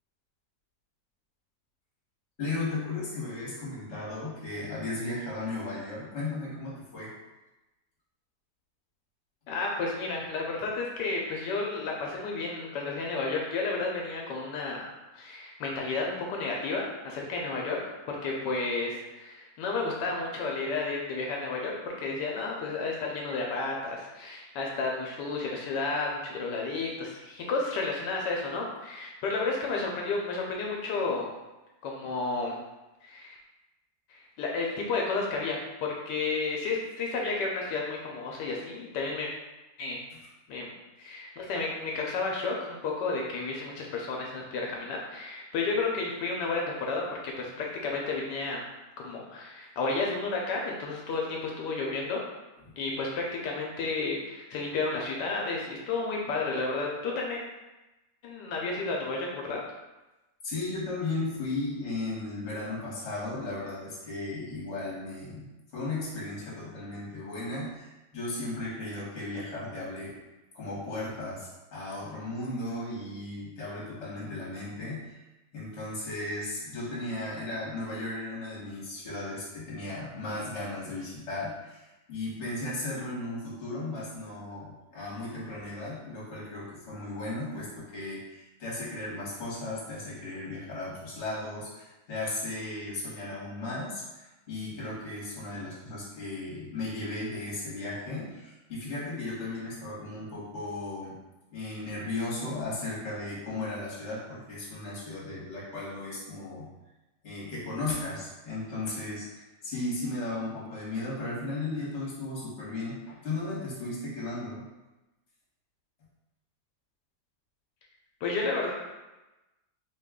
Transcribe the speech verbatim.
Leo, ¿te acuerdas que me habías comentado que habías viajado a Nueva York? Cuéntame cómo te fue. Ah, pues mira, la verdad es que pues yo la pasé muy bien cuando fui a Nueva York. Yo la verdad venía con una mentalidad un poco negativa acerca de Nueva York, porque pues no me gustaba mucho la idea de, de viajar a Nueva York, porque decía, no, pues ha de estar lleno de ratas, ha de estar muy sucia la ciudad, muchos drogadictos y cosas relacionadas a eso, ¿no? Pero la verdad es que me sorprendió, me sorprendió mucho como la- el tipo de cosas que había, porque sí, sí sabía que era una ciudad muy famosa y así, y también me, me, me- no sé, me, me causaba shock un poco de que hubiese muchas personas y no pudiera caminar, pero yo creo que fue una buena temporada porque pues prácticamente venía como a orillas de un huracán, entonces todo el tiempo estuvo lloviendo y pues prácticamente se limpiaron las ciudades y estuvo muy padre, la verdad. Tú también habías ido a Nueva York, ¿verdad? Sí, yo también fui en el verano pasado. La verdad es que igual me fue una experiencia totalmente buena. Yo siempre he creído que viajar te abre como puertas a otro mundo y te abre totalmente la mente. Entonces, yo tenía, era, Nueva York era una de mis ciudades que tenía más ganas de visitar y pensé hacerlo en un futuro, más no a muy temprana edad, lo cual creo que fue muy bueno, puesto que te hace creer más cosas, te hace querer viajar a otros lados, te hace soñar aún más y creo que es una de las cosas que me llevé de ese viaje. Y fíjate que yo también estaba como un poco eh, nervioso acerca de cómo era la ciudad, porque es una ciudad de la cual no es como eh, que conozcas. Entonces, sí, sí me daba un poco de miedo, pero al final del día todo estuvo súper bien. ¿Tú en dónde te estuviste quedando? Pues yo la verdad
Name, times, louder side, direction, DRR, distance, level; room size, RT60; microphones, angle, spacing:
voice 1, 2.4-7.1 32.0-32.1 52.6-52.7 60.4-70.1 70.5-75.2 75.5-101.2 101.5-106.7 107.2-114.6, left 2 dB, 45° left, -6 dB, 1.3 m, -36 dB
voice 2, 9.5-14.9 15.1-17.8 18.1-21.7 22.0-31.3 31.8-32.5 33.0-33.4 34.1-39.3 39.8-40.0 40.5-40.7 41.0-47.0 47.4-48.6 49.0-52.2 52.8-57.4 58.2-59.6 118.2-118.7, left 3 dB, 85° left, -1 dB, 1.2 m, -32 dB
3.3 x 2.3 x 3.5 m, 1.0 s
omnidirectional pair, 1.8 m